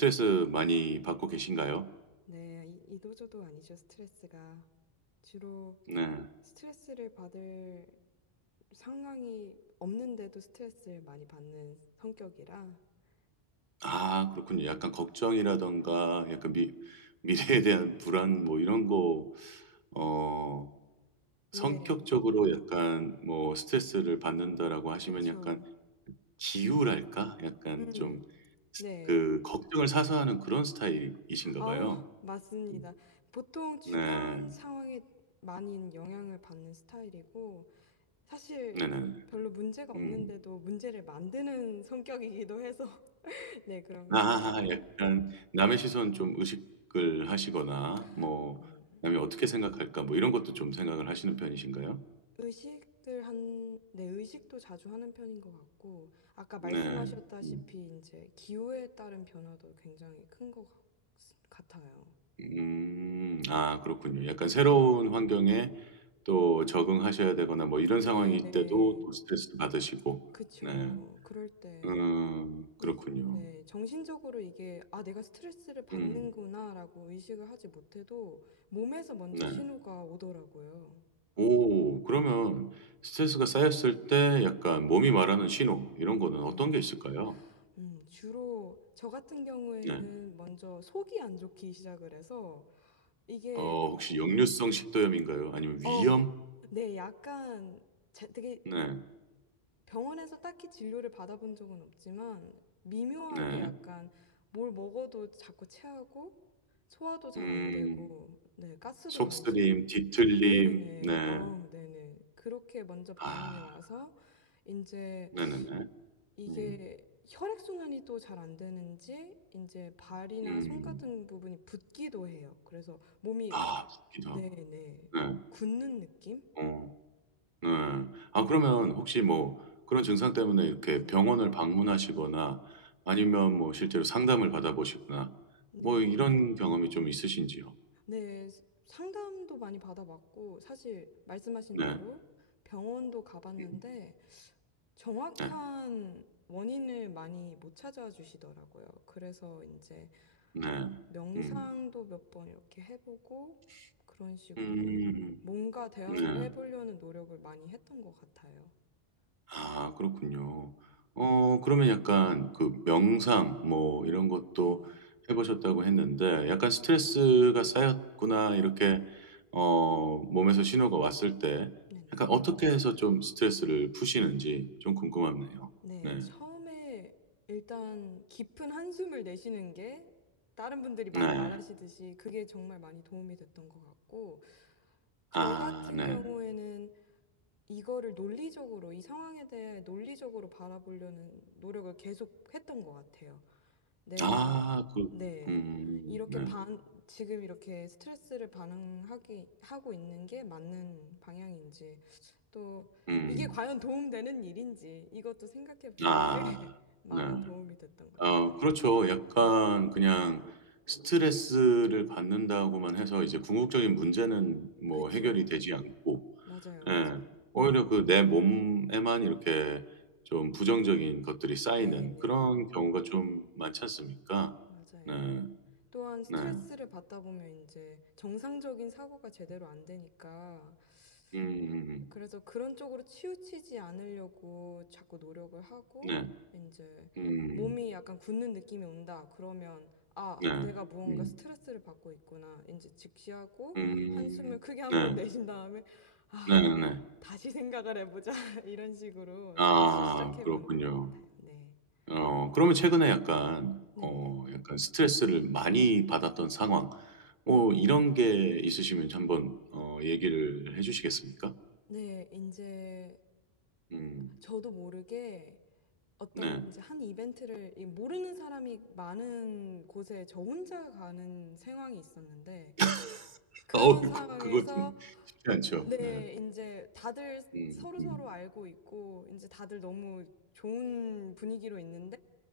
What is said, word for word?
스트레스 많이 받고 계신가요? 네. 이 이도저도 아니죠 스트레스가. 주로 네. 스트레스를 받을 상황이 없는데도 스트레스를 많이 받는 성격이라 아 그렇군요. 약간 걱정이라든가 약간 미 미래에 대한 불안 뭐 이런 거 어 네. 성격적으로 약간 뭐 "스트레스를 받는다."라고 하시면 그쵸. 약간 기우랄까? 약간 좀 음. 스 네. 그 걱정을 사서 하는 그런 스타일이신가 아 봐요. 맞습니다. 보통 주변 네. 상황에 많이 영향을 받는 스타일이고 사실 네네. 별로 문제가 음. 없는데도 문제를 만드는 성격이기도 해서 네 그런 것 같아요. 아 약간 남의 시선 좀 의식을 하시거나 뭐 '남이 어떻게 생각할까?' 뭐 이런 것도 좀 생각을 하시는 편이신가요? 의식을 한 네 의식도 자주 하는 편인 것 같고 아까 네. 음. 말씀하셨다시피 인제 기후에 따른 변화도 굉장히 큰 것 같 스 같아요. 음. 아 그렇군요. 약간 새로운 환경에 또 적응하셔야 되거나 뭐 이런 상황일 때도 또 네네. 스트레스 받으시고. 네. 그쵸. 그럴 때 음 이 그렇군요. 네 정신적으로 이게 '아 내가 스트레스를 음. 받는구나.'라고 의식을 하지 못해도 몸에서 먼저 네. 신호가 오더라고요. 오 그러면 스트레스가 쌓였을 때 약간 몸이 말하는 신호 이런 거는 어떤 게 있을까요? 음 주로 저 같은 네. 경우에는 먼저 속이 안 좋기 시작을 해서 이게 어 혹시 역류성 식도염인가요? 아니면 어 위염? 네 약간 제 되게 네. 병원에서 딱히 진료를 받아본 적은 없지만 미묘하게 네. 약간 뭘 먹어도 자꾸 체하고 소화도 잘 안 음. 되고 네 가스도 속쓰림, 많고 뒤틀림. 네네. 네. 아 네네. 그렇게 먼저 반응이 아. 와서 인제 네네네. 음. 이게 혈액순환이 또 잘 안 되는지 인제 발이나 손 음. 같은 부분이 붓기도 해요. 그래서 몸이 아 붓기도 하고. 네네 네. 굳는 느낌? 어. 네. 아 그러면 혹시 뭐 그런 증상 때문에 이렇게 병원을 방문하시거나 아니면 뭐 실제로 상담을 받아 보시거나 뭐 네. 이런 경험이 좀 있으신지요? 네. 스 상담도 많이 받아 봤고 사실 말씀하신 네. 대로 병원도 가 음. 봤는데 네. 정확한 원인을 많이 못 찾아 주시더라고요. 그래서 인제 네. 음. 명상도 몇 번 이렇게 해 보고 그런 식으로 음. 뭔가 대안을 해 네. 보려는 노력을 많이 했던 것 같아요. 아 그렇군요. 어 그러면 약간 그 명상 뭐 이런 것도 해 보셨다고 했는데 약간 '스트레스가 쌓였구나.' 이렇게 어 몸에서 신호가 왔을 때 약간 네네. 어떻게 해서 좀 스트레스를 푸시는지 좀 궁금하네요. 네. 네. 처음에 일단 깊은 한숨을 내쉬는 게 다른 분들이 많이 네. 말하시듯이 그게 정말 많이 도움이 됐던 것 같고 저 아 같은 네. 경우에는 이거를 논리적으로 이 상황에 대해 논리적으로 바라보려는 노력을 계속 했던 것 같아요. 내가 아 그 네. 음 이렇게 네. 반 지금 이렇게 스트레스를 반응하기 하고 있는 게 맞는 방향인지 또 이게 음. 과연 도움되는 일인지 이것도 생각해 보는 게 아 네. 많은 도움이 됐던 것 어 같아요. 그렇죠. 약간 그냥 스트레스를 받는다고만 해서 이제 궁극적인 문제는 뭐 해결이 그쵸. 되지 않고 맞아요, 예 맞아요. 오히려 그 내 몸에만 이렇게 좀 부정적인 것들이 쌓이는 네네. 그런 경우가 좀 많지 않습니까? 맞아요. 네. 또한 네. 스트레스를 받다 보면 인제 정상적인 사고가 제대로 안 되니까 음음음. 그래서 그런 쪽으로 치우치지 않으려고 자꾸 노력을 하고 네. 인제 음. 몸이 약간 굳는 느낌이 온다 그러면 '아 네. 내가 무언가 음. 스트레스를 받고 있구나.' 인제 직시하고 한숨을 음. 크게 한 번 네. 내쉰 다음에 '아 네네네. 다시 생각을 해 보자.' 이런 식으로 다시 아 시작해 보는 것 그렇군요. 같아요. 네. 어 그러면 최근에 약간 네네. 어 약간 스트레스를 많이 받았던 상황 뭐 이런 게 있으시면 한번 어 얘기를 해 주시겠습니까? 네. 인제 음. 저도 모르게 어떤 네. 인제 한 이벤트를 이 모르는 사람이 많은 곳에 저 혼자 가는 상황이 있었는데 그런 어이구 그거 좀 상황에서 쉽지 않죠. 네. 네 인제 다들 스 음 음. 서로서로 알고 있고 인제 다들 너무 좋은 분위기로 있는데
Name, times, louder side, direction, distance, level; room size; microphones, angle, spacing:
voice 1, 0.0-1.9 5.9-6.3 13.8-19.6 19.9-20.7 21.5-25.6 26.4-28.2 29.1-32.0 32.7-32.8 33.9-34.5 38.7-39.1 39.9-40.3 44.1-46.6 46.9-48.6 49.0-52.0 56.6-57.1 57.4-57.6 62.4-65.7 66.3-70.2 70.6-71.0 71.8-73.5 75.9-76.2 79.3-79.6 81.4-82.7 83.0-87.4 89.8-90.1 93.6-96.3 98.7-99.0 103.3-103.7 107.4-108.1 109.1-111.5 113.2-113.7 115.3-115.9 116.5-116.8 120.4-121.0 123.5-123.8 124.1-124.4 125.1-125.4 126.6-126.9 127.6-129.6 129.9-132.6 133.1-135.3 135.8-137.7 141.7-142.0 143.6-143.8 145.4-145.5 150.5-151.0 151.4-151.6 154.6-155.4 156.1-156.5 159.5-160.7 161.2-164.8 165.3-171.7 172.1-175.7 176.0-176.3 181.1-181.6 185.3-186.3 194.2-195.1 195.5-196.5 203.1-203.5 206.0-206.6 207.1-207.5 208.2-210.6 210.9-216.2 216.9-217.3 217.5-219.8 220.3-224.5 225.1-225.5 226.3-226.6 231.3-232.1 236.0-236.3 237.2-237.7 240.4-240.7 241.1-241.3 243.7-244.6 244.9-245.2 246.5-247.0 249.6-251.1 252.1-257.1 257.5-261.5 263.9-264.3 266.4-266.7 272.8-273.3 273.7-274.1 274.4-274.9 275.4-276.1 277.5-278.2, right 4 dB, 50° right, 1.2 m, -29 dB
voice 2, 2.3-4.6 5.2-5.8 6.6-7.9 8.7-12.8 21.5-22.1 25.0-25.7 26.5-26.6 27.8-28.2 28.8-29.3 31.4-35.0 35.4-37.9 38.3-38.8 39.3-44.6 48.0-48.3 48.5-49.0 52.4-56.1 56.4-60.7 61.2-62.1 68.0-69.1 70.3-71.9 72.8-72.9 73.3-78.4 78.7-81.0 86.5-86.8 87.3-93.0 93.3-93.8 95.8-96.1 96.7-97.8 98.1-98.6 99.9-102.6 102.8-104.3 104.5-106.3 106.9-109.7 110.4-115.7 116.4-117.0 117.2-123.6 124.3-125.1 125.5-126.4 130.9-131.2 135.7-136.3 138.1-138.6 138.9-142.2 142.6-144.5 145.0-146.2 146.5-150.4 151.1-153.5 154.1-158.7 164.6-165.0 171.9-172.2 175.8-177.1 177.5-180.1 180.6-184.7 185.3-186.9 187.7-193.4 194.1-194.6 195.1-195.6 196.1-196.8 197.1-202.9 203.3-206.7 207.0-208.2 214.9-215.4 216.5-217.0 221.8-222.4 224.7-225.5 225.9-231.4 232.1-236.1 236.5-237.1 237.5-239.9 240.2-243.8 244.1-246.6 247.2-250.9 251.4-251.8 254.0-254.4 261.9-263.2 264.4-265.6 266.2-272.7 273.7-275.2 275.8-277.4 277.7-280.3 280.5-282.2, left 5 dB, 55° left, 1.5 m, -42 dB
29.0 x 24.0 x 8.6 m
omnidirectional pair, 1.1 m